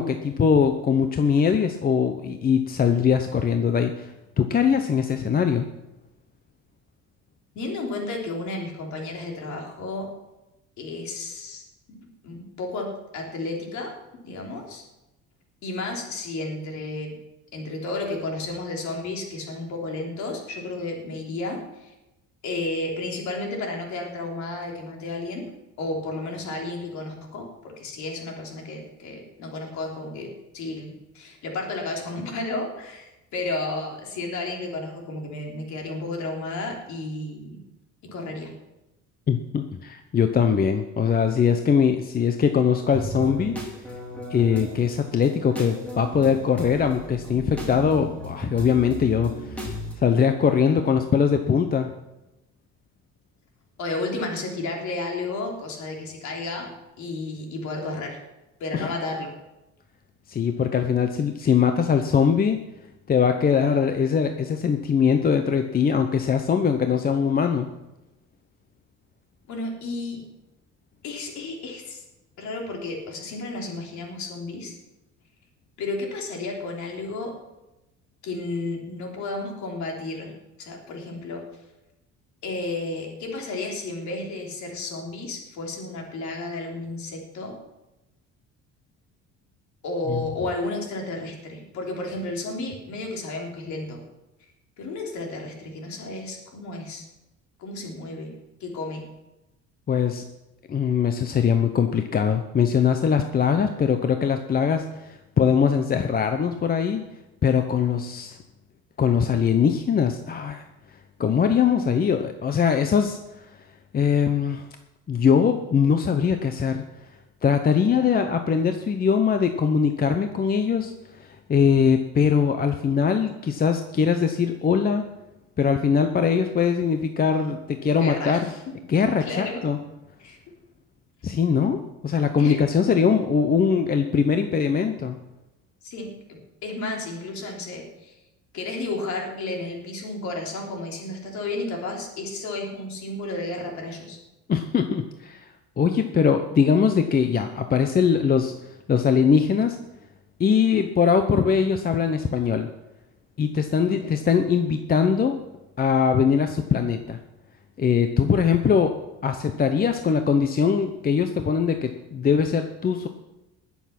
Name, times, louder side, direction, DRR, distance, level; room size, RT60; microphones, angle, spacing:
voice 1, 0.0-4.1 4.4-5.7 39.3-43.6 44.3-51.9 58.7-58.9 60.3-62.6 63.1-67.7 90.1-90.2 99.9-100.2 100.7-107.0 107.4-108.4 109.0-110.6 111.2-113.5 113.9-114.6 115.1-116.8 117.4-125.0 125.6-128.4 128.9-129.8 131.2-135.2 144.5-148.5 148.9-149.8 150.4-152.7 153.4-155.4 155.8-157.2 157.8-158.9 159.2-163.1, left 7 dB, 30° left, 7 dB, 0.8 m, -21 dB
voice 2, 7.5-10.1 10.8-11.6 11.9-12.0 12.2-13.9 14.2-14.8 15.6-17.2 17.5-21.9 22.4-25.5 25.8-37.6 38.0-38.5 53.8-56.7 57.0-58.2 58.6-59.3 61.4-61.5 69.5-70.2 71.0-72.0 72.4-74.7 75.8-77.3 78.2-81.4 82.4-87.6 89.8-94.0 94.8-97.0 97.6-98.3 98.6-99.0 128.0-128.7 129.2-129.6 130.2-130.4 132.4-132.6 135.8-138.2 138.5-144.2 153.9-154.2, left 2 dB, 65° left, 1 dB, 3.4 m, -32 dB
sound 1, 42.9-49.9, equal, 5° left, 3.2 m, -35 dB
20.0 x 7.2 x 5.9 m, 0.98 s
cardioid pair, 135°, 31 cm